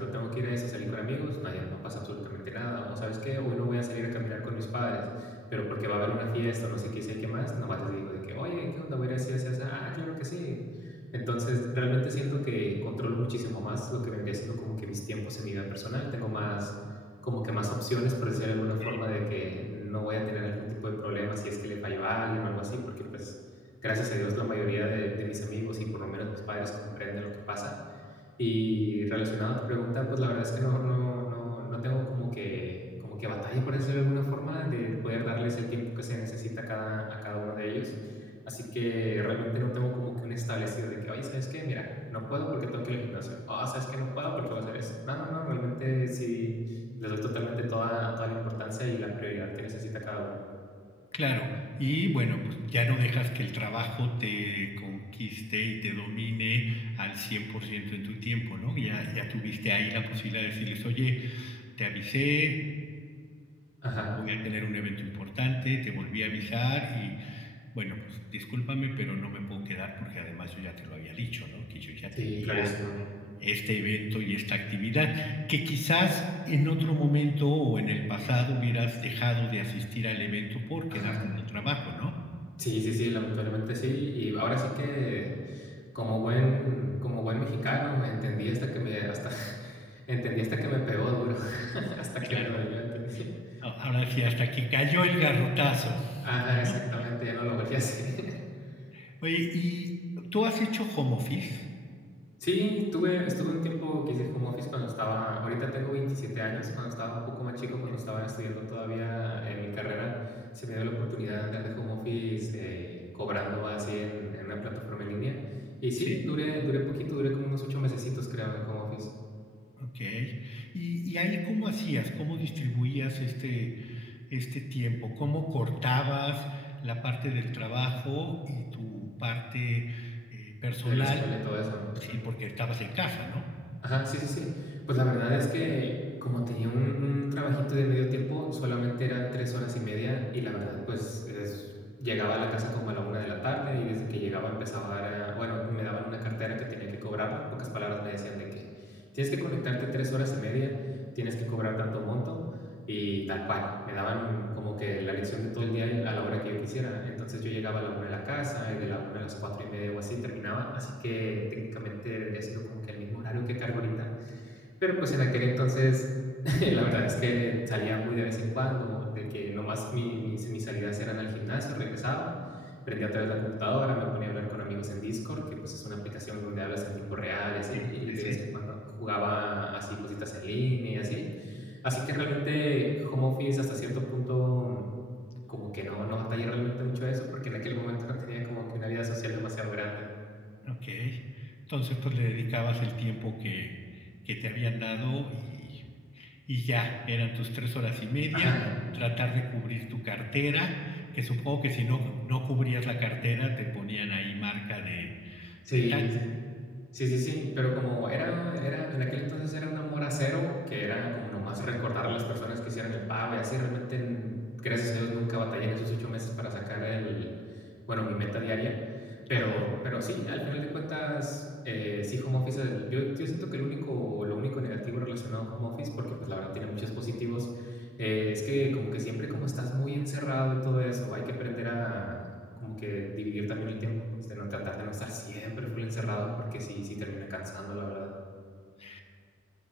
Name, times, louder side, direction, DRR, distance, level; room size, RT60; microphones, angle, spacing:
voice 1, 0.0-16.7 17.2-23.3 23.8-27.7 28.4-50.4 63.8-64.2 72.1-73.0 80.9-81.3 82.6-93.6 96.2-98.4 102.4-115.4 115.8-119.1 130.8-132.2 133.8-135.9 136.2-141.7 142.0-150.7 151.2-152.4 152.9-166.0 166.4-172.3 172.6-184.9 185.5-190.1 198.3-198.7 205.7-206.1 206.9-214.4 214.6-232.3 232.6-234.0 234.3-238.1, equal, 55° left, -5 dB, 3.5 m, -32 dB
voice 2, 51.1-62.6 64.2-72.7 73.4-82.2 92.3-92.4 93.6-97.0 98.9-101.7 107.9-108.0 116.0-116.2 119.8-131.2 132.1-133.5 177.7-178.4 190.6-195.8 196.1-198.7 198.9-206.0 219.3-219.6 238.8-239.0, left 1 dB, 30° left, 4 dB, 1.2 m, -31 dB
21.0 x 12.5 x 2.9 m, 2.2 s
head